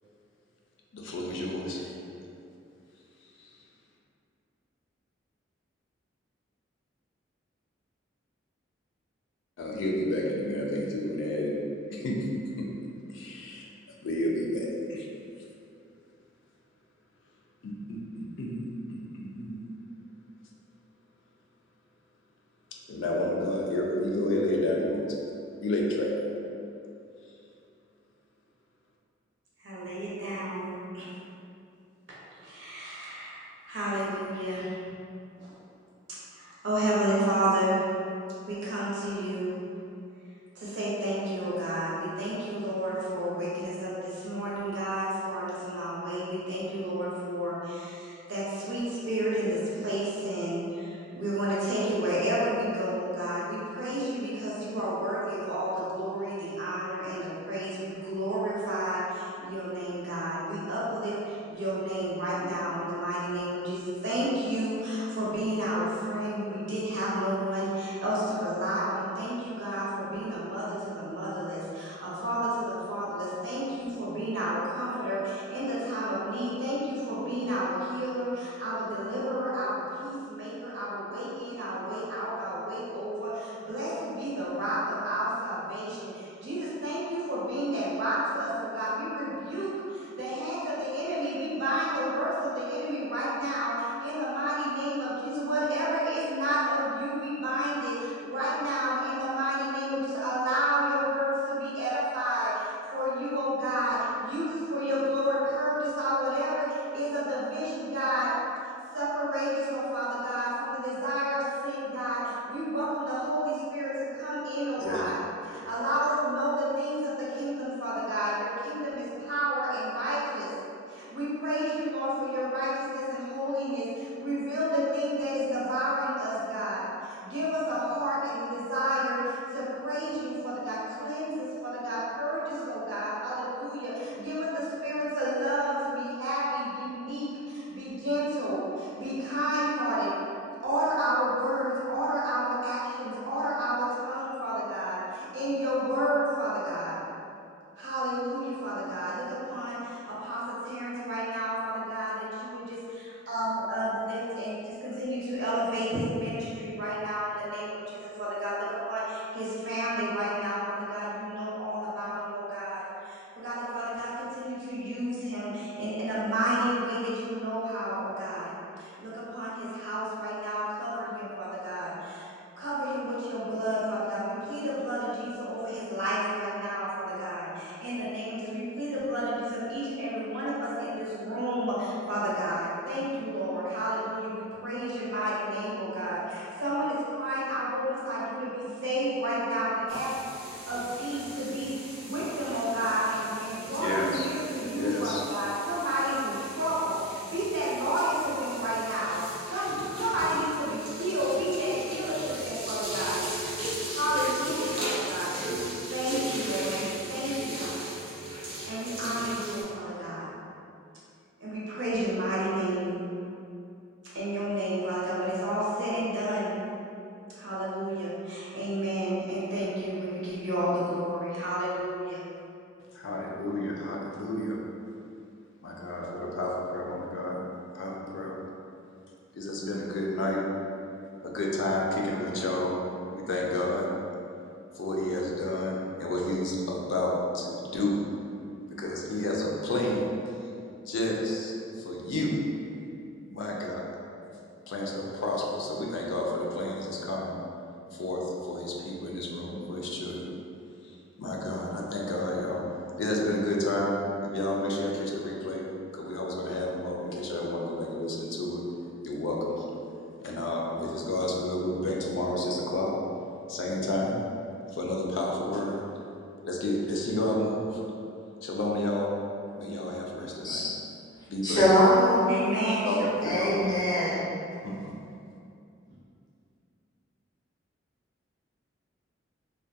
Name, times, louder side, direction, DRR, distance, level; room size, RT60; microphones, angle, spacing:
voice 1, 0.9-2.0 9.6-11.6 11.9-12.7 13.1-13.7 14.0-15.1 17.6-19.8 22.9-25.2 25.6-26.3 114.8-115.1 193.8-194.3 194.7-195.2 222.9-224.6 225.6-227.4 227.7-228.4 229.3-230.4 231.2-232.8 233.1-233.9 234.8-238.0 238.8-240.1 240.9-242.3 243.2-244.0 244.7-247.3 247.9-250.3 251.2-252.6 253.0-255.6 255.9-258.6 259.0-259.6 260.2-262.9 263.5-264.2 264.7-265.8 266.4-267.8 268.4-269.1 269.6-270.8 271.3-271.7 272.8-273.7 274.6-274.9, left 1 dB, 80° left, -1 dB, 0.4 m, -31 dB
voice 2, 29.6-31.1 32.4-34.8 35.4-35.5 36.3-38.0 38.5-39.6 40.5-108.3 108.9-120.5 120.9-140.1 140.6-147.0 147.8-172.3 172.6-191.8 192.0-203.2 203.9-207.9 208.4-210.3 211.4-213.0 214.1-216.6 217.4-222.2 272.3-273.1, equal, 75° right, -7 dB, 0.7 m, -31 dB
sound 1, 189.9-209.6, right 1 dB, 30° right, 0.5 m, -38 dB
voice 3, 271.4-272.3 273.2-274.3, equal, 20° left, -7 dB, 0.5 m, -22 dB
2.2 x 2.1 x 2.7 m, 2.5 s
head